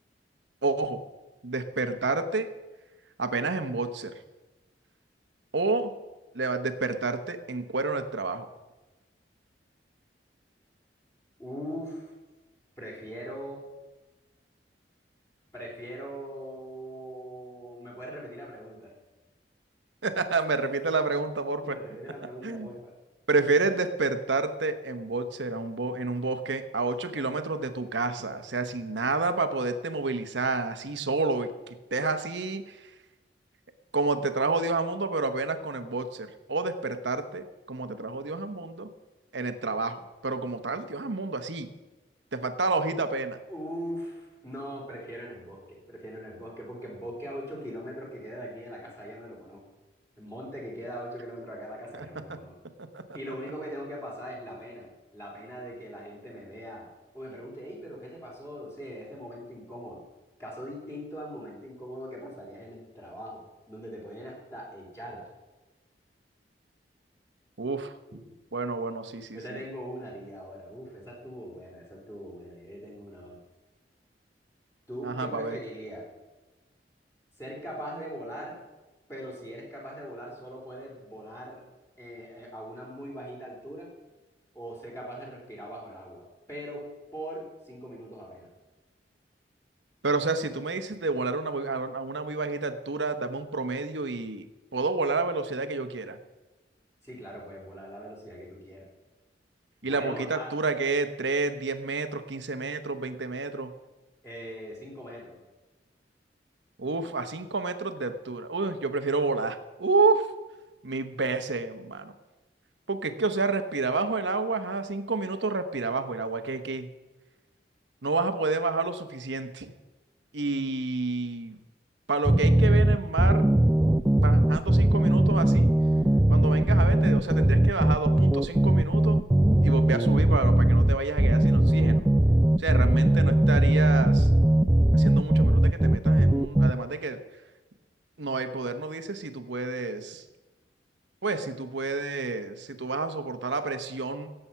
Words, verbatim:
Ojo, despertarte apenas en boxer o le- despertarte en cuero en el trabajo. Uf, prefiero, prefiero... ¿Me puedes repetir la pregunta? Me repite la pregunta, por favor. Repite la pregunta, porfa. ¿Prefieres despertarte en boxer a un bo- en un bosque a ocho kilómetros de tu casa? O sea, sin nada para poderte movilizar, así solo, que estés así como te trajo Dios al mundo, pero apenas con el boxer. O despertarte como te trajo Dios al mundo en el trabajo, pero como tal, Dios al mundo, así. Te falta la hojita apenas. Uf, no, prefiero en el bosque, prefiero en el bosque, porque el bosque a ocho kilómetros que queda de aquí de la casa ya me lo conozco. El monte que queda a ocho kilómetros de acá de la casa ya me lo conozco. Y lo único que tengo que pasar es la pena, la pena de que la gente me vea o me pregunte, hey, pero ¿qué te pasó? Sí, ese momento incómodo. Caso distinto al momento incómodo que pasarías en el trabajo, donde te pueden hasta echar. Uf, bueno, bueno, sí, sí, Yo te sí. tengo una a ti ahora. Uf, esa estuvo buena, esa estuvo buena. Yo te tengo una ahora. ¿Tú qué Ajá, para ver. preferirías? Ser capaz de volar, pero si eres capaz de volar, solo puedes volar eh, a una muy bajita altura, o ser capaz de respirar bajo el agua, pero por cinco minutos apenas. Pero, o sea, si tú me dices de volar a una, muy- a una muy bajita altura, dame un promedio y puedo volar a la velocidad que yo quiera. Sí, claro, puedes volar a la velocidad que tú quieras. Y la Pero poquita altura ah, que es tres diez metros, quince metros, veinte metros. eh, cinco metros. Uf, a cinco metros de altura. Uf, yo prefiero volar. Uf, mil veces, hermano. Porque es que, o sea, respirar bajo el agua, ajá, cinco minutos respirar bajo el agua. ¿Qué, qué? No vas a poder bajar lo suficiente. Y para lo que hay que ver en mar, bajando cinco minutos así, cuando vengas a verte, o sea, tendrías que bajar dos punto cinco minutos y volver a subir para, para que no te vayas a quedar sin oxígeno. O sea, realmente no estarías haciendo mucho menos de que te metas en un... Además de que no hay poder, no dice si tú puedes, pues si tú puedes, si tú vas a soportar la presión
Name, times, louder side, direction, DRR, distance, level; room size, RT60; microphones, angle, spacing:
voice 1, 0.6-1.0 1.4-2.5 3.2-4.1 5.5-5.9 6.3-8.5 20.0-21.8 22.4-22.7 23.3-32.9 33.9-38.9 39.3-41.7 42.3-43.4 51.9-52.1 52.8-53.0 67.6-67.9 68.5-69.6 75.0-75.6 90.0-94.5 94.7-96.2 99.8-103.7 106.8-110.3 110.8-112.1 112.9-116.9 118.0-119.7 120.3-121.6 122.1-123.5 124.1-125.7 126.3-129.2 129.6-132.1 132.6-134.3 134.9-137.2 138.2-140.2 141.2-144.3, right 3 dB, 90° right, 9 dB, 1.0 m, -29 dB
voice 2, 11.4-12.1 12.8-13.6 15.5-18.9 21.6-22.9 43.5-49.6 50.2-52.5 53.1-54.9 55.1-56.9 57.1-60.0 60.4-63.4 63.7-65.2 68.1-68.3 69.3-73.4 74.9-76.0 77.4-78.6 79.1-81.6 82.0-83.9 84.5-88.5 97.0-98.9 99.8-100.5 104.2-105.4, equal, 15° left, -3 dB, 3.7 m, -41 dB
sound 1, 122.2-136.7, right 1 dB, 10° right, 0.3 m, -20 dB
17.0 x 7.8 x 5.7 m, 1.1 s
head